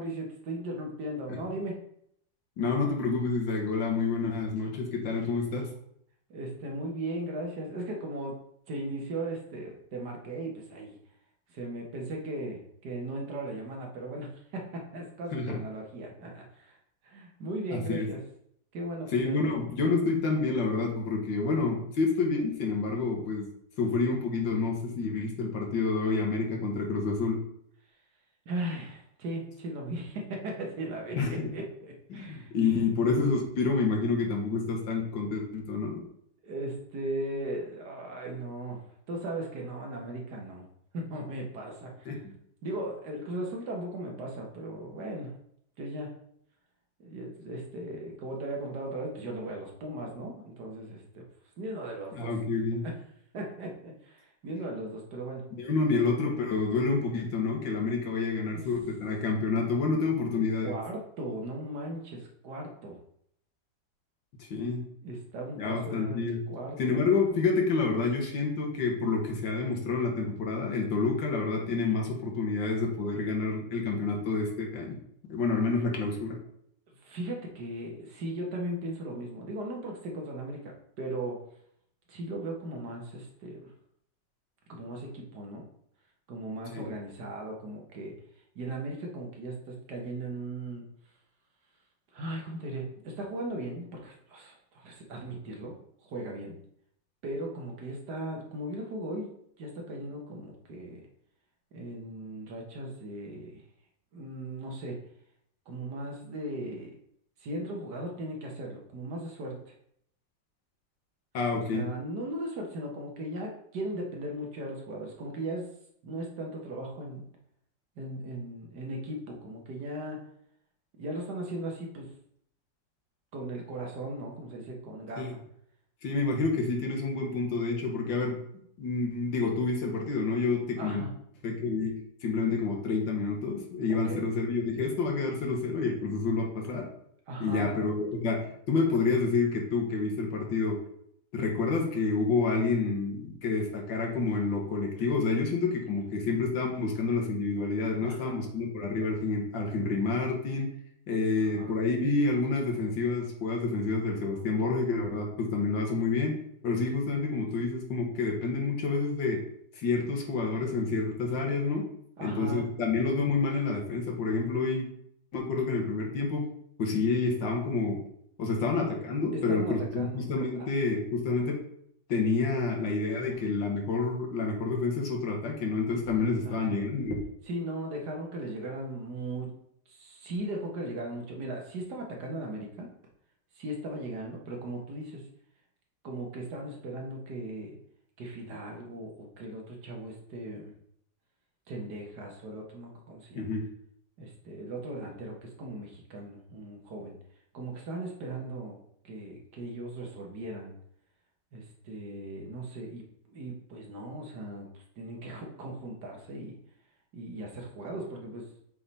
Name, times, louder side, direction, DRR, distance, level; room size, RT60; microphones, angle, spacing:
voice 1, 0.0-1.8 6.3-8.4 8.7-11.0 11.5-16.8 17.0-18.2 18.7-19.6 28.5-33.0 36.4-40.7 40.9-42.2 42.6-45.3 45.8-46.1 47.0-51.3 51.6-52.3 52.8-52.9 53.3-55.4 55.8-56.1 58.5-58.6 60.3-63.0 65.0-66.2 66.5-67.0 76.9-81.4 82.1-83.7 84.7-85.7 86.3-88.2 88.6-90.9 92.1-96.6 97.2-99.3 99.6-101.0 101.7-103.6 104.1-105.0 105.7-106.9 107.4-109.7 111.5-115.7 116.0-117.2 118.0-120.2 121.0-122.1 123.3-125.4 130.8-131.1 133.9-134.2 137.3-137.8 148.0-148.4 151.4-151.8 162.2-162.7 169.3-170.2 176.4-176.8 177.5-179.5 179.9-182.9 183.6-185.3 186.0-187.8 188.2-190.7 191.7-193.5 194.2-197.2 197.5-198.8 199.0-200.8 201.5-206.6 207.1-208.5, right 1 dB, 65° right, 0 dB, 1.9 m, -38 dB
voice 2, 2.6-5.7 15.3-15.6 17.7-18.1 19.1-23.5 23.8-27.4 31.2-31.5 32.1-36.0 42.1-42.2 52.1-52.8 55.6-60.7 64.4-64.8 65.6-66.4 66.8-75.0 75.3-76.4 86.7-86.9 111.3-111.9 125.2-125.3 126.0-128.4 128.8-131.0 131.4-136.9 137.4-140.8 141.3-150.7 151.1-156.3 156.6-159.4 159.8-161.9 162.2-164.9 165.3-166.5 166.8-168.0 168.4-171.6 172.1-177.2 193.3-193.7, left 4 dB, 80° left, 0 dB, 2.1 m, -28 dB
7.6 x 3.8 x 4.2 m, 0.70 s
omnidirectional pair, 2.0 m